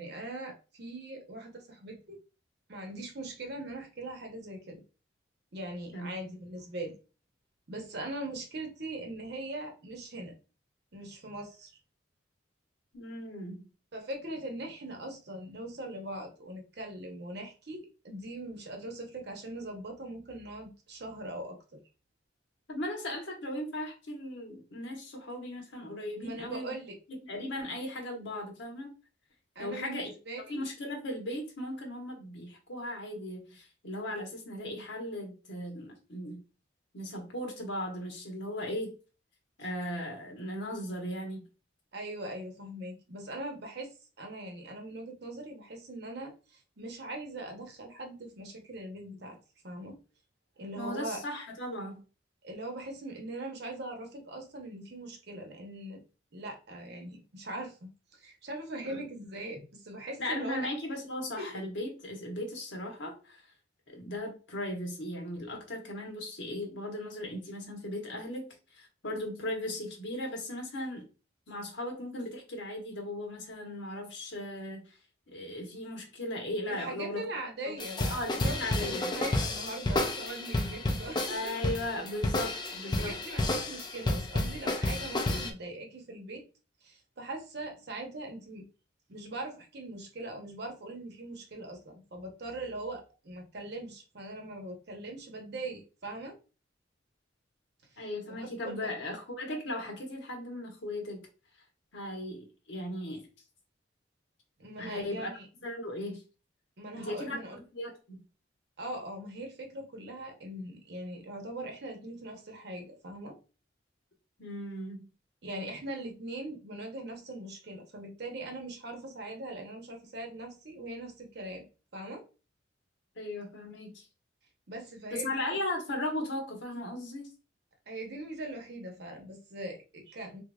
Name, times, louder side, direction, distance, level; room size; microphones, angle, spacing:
voice 1, 0.0-2.2 2.7-4.8 5.5-7.0 7.7-10.3 10.9-11.7 13.9-21.6 26.2-26.9 29.5-30.6 41.9-49.4 49.6-50.0 50.6-51.2 52.4-56.0 56.3-60.7 61.4-61.5 76.7-81.5 83.0-86.4 86.8-88.7 89.1-96.3 98.3-99.1 104.6-105.5 106.8-107.6 108.8-113.4 115.4-121.7 121.9-122.2 124.7-125.4 127.9-130.4, right 1 dB, 60° right, 0.8 m, -41 dB
voice 2, 12.9-13.7 22.7-26.7 27.1-28.9 29.6-30.1 30.5-36.4 36.9-38.9 39.6-41.4 50.7-52.0 58.8-59.0 60.2-63.5 63.9-71.1 71.5-75.0 75.3-77.3 77.7-77.8 78.1-79.1 81.3-83.2 98.0-101.3 101.9-103.2 104.8-105.3 105.6-106.2 107.0-107.4 107.7-108.2 114.4-115.1 123.2-124.1 125.1-127.3, left 1 dB, 70° left, 1.1 m, -37 dB
sound 1, 77.8-85.5, left 2 dB, 25° left, 0.4 m, -31 dB
3.5 x 2.8 x 2.2 m
head